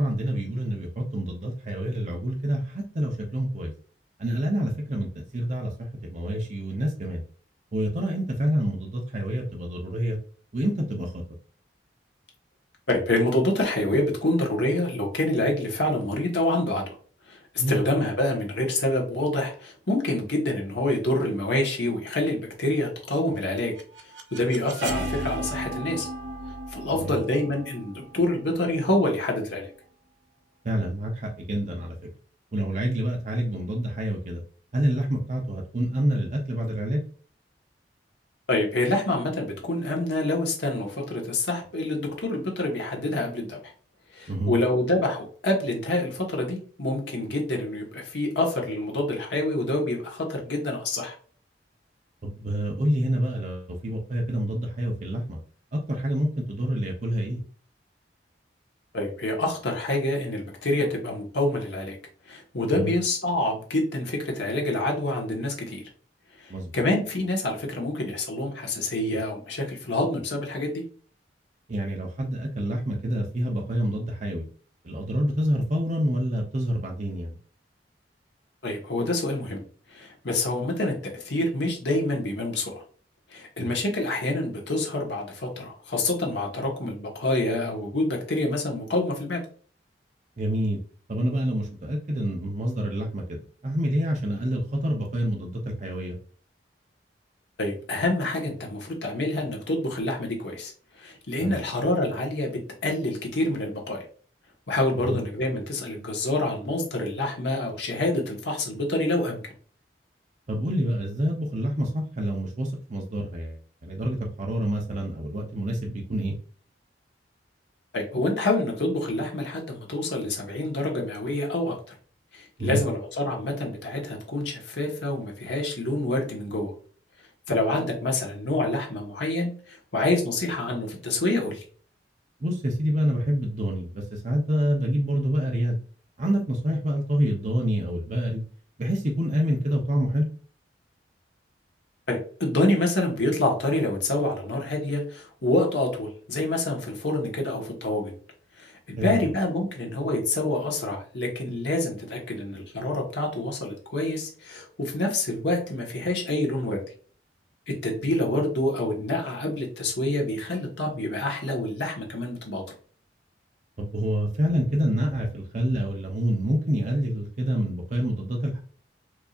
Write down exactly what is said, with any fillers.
عندنا بيقولوا إنه بيحطّوا مضادات حيوية للعجول كده حتى لو شكلهم كويس. أنا قلقان على فكرة من التأثير ده على صحة المواشي والناس كمان. هو يا ترى إمتى فعلًا المضادات الحيوية بتبقى ضرورية وإمتى بتبقى خطر؟ طيب هي المضادات الحيوية بتكون ضرورية لو كان العجل فعلا مريض أو عنده عدوى. إمم. استخدامها بقى من غير سبب واضح ممكن جدا إن هو يضر المواشي ويخلي البكتيريا تقاوم العلاج، وده بيؤثر على فكرة على صحة الناس. فالأفضل دايما إن الدكتور البيطري هو اللي يحدد العلاج. فعلًا معاك حق جدًا على فكرة. ولو العجل بقى اتعالج بمضاد حيوي كده، هل اللحمة بتاعته هتكون آمنة للأكل بعد العلاج؟ طيب هي اللحمة عامة بتكون آمنة لو استنوا فترة السحب اللي الدكتور البيطري بيحددها قبل الذبح. اهم. ولو ذبحوا قبل انتهاء الفترة دي ممكن جدا إنه يبقى فيه أثر للمضاد الحيوي، وده بيبقى خطر جدا على الصحة. طب قُل لي هنا بقى لو في بقايا كده مضاد حيوي في اللحمة، أكتر حاجة ممكن تضر اللي ياكلها إيه؟ طيب هي أخطر حاجة إن البكتيريا تبقى مقاومة للعلاج، وده إمم. بيصعب جدا فكرة علاج العدوى عند الناس كتير. مضبوط. كمان في ناس على فكرة ممكن يحصل لهم حساسية أو مشاكل في الهضم بسبب الحاجات دي. يعني لو حد أكل لحمة كده فيها بقايا مضاد حيوي، الأضرار بتظهر فورًا والّا بتظهر بعدين يعني؟ طيب هو ده سؤال مهم، بس هو مثلا التأثير مش دايما بيبان بسرعة. المشاكل أحيانا بتظهر بعد فترة، خاصة مع تراكم البقايا أو وجود بكتيريا مثلا مقاومة في المعدة. جميل. طب أنا بقى لو مش متأكد إن من مصدر اللحمة كده، أعمل إيه عشان أقلل خطر بقايا المضادات الحيوية؟ طيب أهم حاجة أنت المفروض تعملها إنك تطبخ اللحمة دي كويس، لأن تمام. الحرارة العالية بتقلل كتير من البقايا. وحاول برضه إنك دايما تسأل الجزار عن مصدر اللحمة أو شهادة الفحص البيطري لو أمكن. طب قُل لي بقى إزاي أطبخ اللحمة صح لو مش واثق في مصدرها يعني؟ يعني درجة الحرارة مثلًا أو الوقت المناسب بيكون إيه؟ طيب هو أنت حاول إنك تطبخ اللحمة لحد ما توصل لسبعين درجة مئوية أو أكتر. لازم اهم. العصارة عامة بتاعتها تكون شفافة وما فيهاش لون وردي من جوه. فلو عندك مثلا نوع لحمة معين وعايز نصيحة عنه في التسوية قولي. بُص يا سيدي بقى أنا باحب الضاني، بس ساعات بقى باجيب برضه بقى ريان. عندك نصايح بقى لطهي الضاني أو البقري بحيث يكون آمن كده وطعمه حلو؟ طيب الضاني مثلا بيطلع طري لو اتسوى على نار هادية ووقت أطول، زي مثلا في الفرن كده أو في الطواجن. البقري حلو. بقى ممكن إن هو يتسوى أسرع، لكن لازم تتأكد إن الحرارة بتاعته وصلت كويس وفي نفس الوقت ما فيهاش أي لون وردي. التتبيلة برضه أو النقع قبل التسوية بيخلي الطعم يبقى أحلى واللحمة كمان بتبقى أطرى. طب هو فعلًا كده النقع في الخل أو الليمون ممكن يقلل كده من بقايا المضادات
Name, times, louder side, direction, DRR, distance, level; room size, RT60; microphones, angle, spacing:
voice 1, 0.0-3.7 4.2-7.2 7.7-10.2 10.5-11.1 17.6-17.8 26.9-27.2 30.6-31.9 32.5-34.4 34.7-37.0 44.3-44.5 52.2-55.4 55.7-57.4 62.7-62.9 66.5-66.7 71.7-74.5 74.8-77.4 90.4-90.8 91.1-96.2 101.4-101.5 104.9-105.2 110.5-116.3 122.6-122.8 132.4-135.8 136.2-138.4 138.8-140.3 149.0-149.3 163.8-168.6, equal, 45° right, 0 dB, 0.7 m, -27 dB
voice 2, 12.9-16.8 17.3-23.7 24.3-26.1 26.7-29.7 38.5-43.7 44.1-51.2 58.9-62.0 62.3-65.8 66.4-70.8 78.6-79.6 79.9-80.9 81.2-82.8 83.3-89.4 97.6-100.7 101.0-104.0 104.7-109.5 117.9-121.7 122.3-126.7 127.5-131.6 142.1-148.1 148.6-156.8 157.7-162.6, left 1 dB, 75° left, 0 dB, 1.3 m, -27 dB
sound 1, 23.4-29.2, right 1 dB, 90° right, 0.7 m, -36 dB
4.7 x 2.8 x 2.4 m, 0.43 s
head